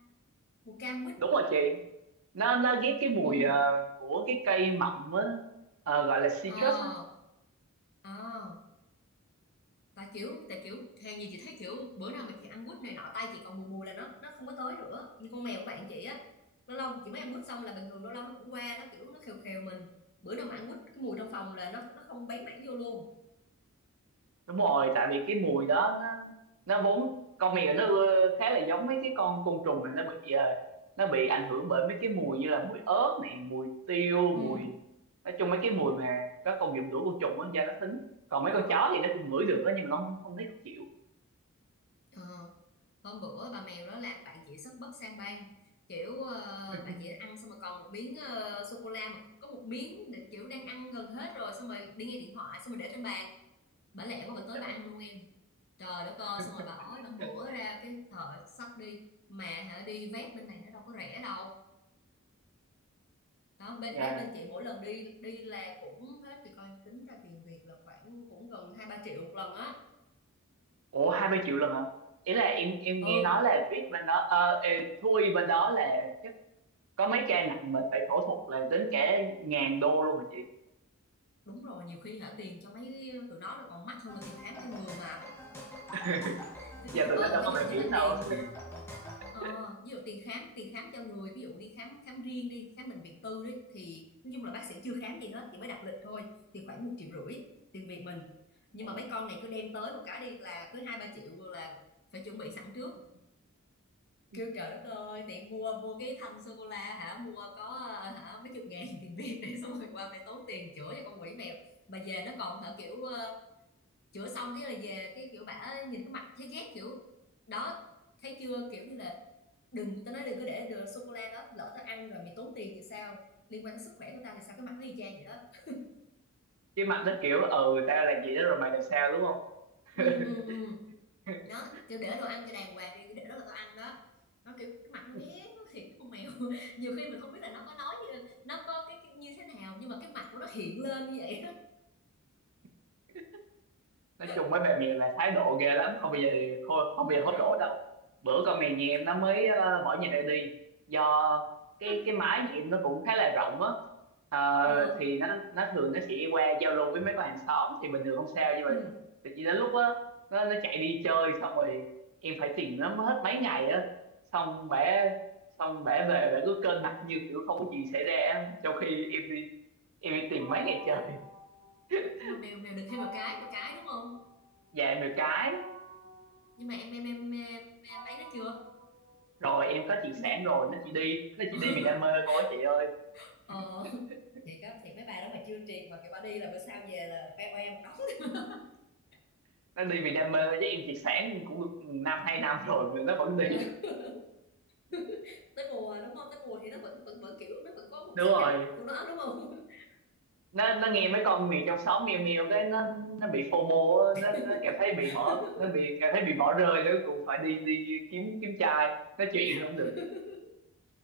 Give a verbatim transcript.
Mùi cam quýt. Đúng rồi chị, nó nó ghét cái Ừ. mùi ờ, của cái cây mọng á, ờ, gọi là citrus á. Ờ. Ờ. Tại kiểu tại kiểu theo như chị thấy kiểu bữa nào mà chị ăn quýt này nọ tay chị còn mùi mùi là nó nó không có tới nữa, như con mèo của bạn chị á, lâu lâu chị mới ăn quýt xong là bình thường lâu lâu nó cũng qua nó kiểu nó khều khều mình, bữa nào mà ăn quýt cái mùi trong phòng là nó nó không bén mảng vô luôn. Đúng rồi, tại vì cái mùi đó nó, nó vốn con mèo nó ưa- khá là giống mấy cái con côn trùng này, nó bị ờ, nó bị ảnh hưởng bởi mấy cái mùi như là mùi ớt này, mùi tiêu, Ừ. mùi, nói chung mấy cái mùi mà có công dụng đuổi côn trùng á cho nó thính. Còn mấy con chó thì nó cũng ngửi được đó, nhưng mà nó không, không thấy chịu. Ờ. Hôm bữa bà mèo đó làm bạn chị sắp bất sang bang, kiểu ờ, bạn chị ăn xong rồi còn một miếng ờ, sô cô la mà có một miếng để kiểu đang ăn gần hết rồi xong rồi đi nghe điện thoại xong rồi để trên bàn, bà lẹ quá bà tới bà ăn luôn em. Trời đất ơi, xong rồi bà ói bà bữa ra cái thợ sắp đi mà hả, đi vét bên này nó đâu có rẻ đâu. Đó, bên vét bên Dạ. chị mỗi lần đi đi là cũng hết, thì coi tính ra tiền Việt là khoảng cũng gần hai ba triệu một lần á. Ủa hai mươi triệu lần hả? Ý là em em nghe nói Ừ. là viết bên đó, ờ, ê, thú y bên đó là chắc có mấy ca nặng mình phải phẫu thuật là đến cả ngàn đô luôn mà chị. Đúng rồi, nhiều khi hả tiền cho mấy tụi nó là còn mắc hơn là tiền khám cho người mà. Giờ tụi nó đâu Ờ, ví có dụ bảo như hiểm là đâu. tiền ờ, ví dụ tiền khám tiền khám cho người, ví dụ đi khám khám riêng đi, khám bệnh viện tư đi, thì nói chung là bác sĩ chưa khám gì hết, chỉ mới đặt lịch thôi, thì khoảng một triệu rưỡi tiền Việt mình. Nhưng mà mấy con này cứ đem tới một cái đi là cứ hai ba triệu là phải chuẩn bị sẵn trước. Kêu trời đất ơi, tiện mua mua cái thanh sô cô la hả, mua có hả mấy chục ngàn tiền Việt để xong rồi qua phải tốn tiền chữa cho con quỷ mèo, mà về nó còn hả kiểu ờ, chữa xong cái là về cái kiểu bả nhìn cái mặt thấy ghét kiểu đó, thấy chưa, kiểu như là đừng, tao nói đừng có để đồ sô cô la đó, lỡ tao ăn rồi mày tốn tiền thì sao, liên quan đến sức khỏe của tao thì sao, cái mặt nó y chang vậy đó. Cái mặt nó kiểu ừ tao làm gì đó rồi mày làm sao đúng không? Ừ, ừ, ừ. Đó, kiểu để đồ ăn cho đàng hoàng đi, để đó là tao ăn đó. Nó kiểu cái mặt nó ghét nó thiệt con mèo. Nhiều khi mình không biết là nó có nói như nó có cái, cái như thế nào, nhưng mà cái mặt của nó hiện lên như vậy đó. Nói chung mấy bà mèo là thái độ ghê lắm, không bao giờ không, không bao giờ hốt nổi đâu. Bữa con mèo nhà em nó mới ờ, bỏ nhà ra đi, do cái cái mái nhà em nó cũng khá là rộng á. Ờ, Ờ. thì nó nó thường nó sẽ qua giao lưu với mấy con hàng xóm thì bình thường không sao, nhưng mà Ừ. tự nhiên đến lúc á nó, nó chạy đi chơi xong rồi em phải tìm nó hết mấy ngày á, xong bả xong bả về bả cứ kênh mặt như kiểu không có gì xảy ra á, trong khi em đi em đi tìm mấy ngày trời. Nhưng mà mèo mèo được thêm một cái một cái đúng không? Dạ mèo cái. Nhưng mà em em em em, em lấy nó chưa? Rồi em có chị sản rồi, nó chỉ đi nó chỉ đi vì đam mê thôi chị ơi. Ờ. Thì có thì mấy bà đó mà chưa triệt mà cái bà đi là bữa sau về là phải oe một đống. Nó đi vì đam mê chứ em chị sản cũng năm hai năm rồi mà nó vẫn đi. Tới mùa đúng không, tới mùa thì nó vẫn vẫn vẫn kiểu nó vẫn có một Đúng sở thích rồi, của nó đúng không? nó nó nghe mấy con mèo trong xóm mèo mèo cái nó nó bị phô á, nó, nó cảm thấy bị bỏ nó bị cảm thấy bị bỏ rơi, nó cũng phải đi đi kiếm kiếm trai nói chuyện không được.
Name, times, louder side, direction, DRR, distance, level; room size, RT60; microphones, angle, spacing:
voice 1, 0.6-1.2 3.2-3.5 6.5-7.1 8.0-8.6 10.0-16.2 16.7-19.9 20.2-23.1 34.3-34.7 38.5-38.8 42.1-42.5 43.0-45.5 45.9-53.3 53.9-55.3 55.8-59.0 59.3-61.5 63.6-69.8 73.0-73.4 81.5-85.2 86.6-88.5 89.3-96.3 96.5-97.5 97.7-98.3 98.7-101.8 102.1-103.0 104.3-111.6 111.9-113.4 114.1-117.0 117.5-117.8 118.2-119.2 119.7-123.2 123.5-125.9 130.0-130.8 131.4-134.0 134.4-141.5 144.2-144.6 147.0-147.6 151.9-152.0 154.6-154.9 158.7-158.9 170.8-171.1 172.2-174.2 176.6-178.6 180.2-180.3 180.7-181.0 181.5-182.0 182.3-182.5 183.1-184.1 184.4-188.7 193.4-194.2 194.9-199.9 204.1-205.7 209.4-210.5, left 2 dB, 50° left, 2 dB, 1.0 m, -41 dB
voice 2, 1.2-1.8 2.3-5.4 5.9-6.9 24.5-26.3 26.7-27.1 27.4-30.6 31.0-34.7 35.2-38.0 38.3-40.8 54.6-54.7 57.2-57.3 63.9-64.2 70.9-71.9 72.3-76.1 77.0-80.4 85.9-86.4 86.9-88.4 89.4-89.5 98.9-99.0 126.8-129.4 130.0-130.1 131.3-131.4 143.1-143.2 144.2-147.7 148.2-150.5 150.9-151.4 151.8-153.8 154.3-158.8 159.3-160.0 160.3-161.8 162.2-163.9 164.3-165.1 165.6-169.5 170.0-171.2 171.9-172.3 174.7-175.6 179.4-182.9 189.8-193.6 198.2-198.7 200.5-209.9, right 4 dB, 75° right, 7 dB, 0.6 m, -29 dB
sound 1, 84.1-89.3, equal, 10° left, 1.0 m, -45 dB
sound 2, 170.4-172.2 172.9-174.7 175.4-179.7, equal, 45° right, 2.0 m, -47 dB
8.3 x 4.5 x 2.6 m, 0.88 s
head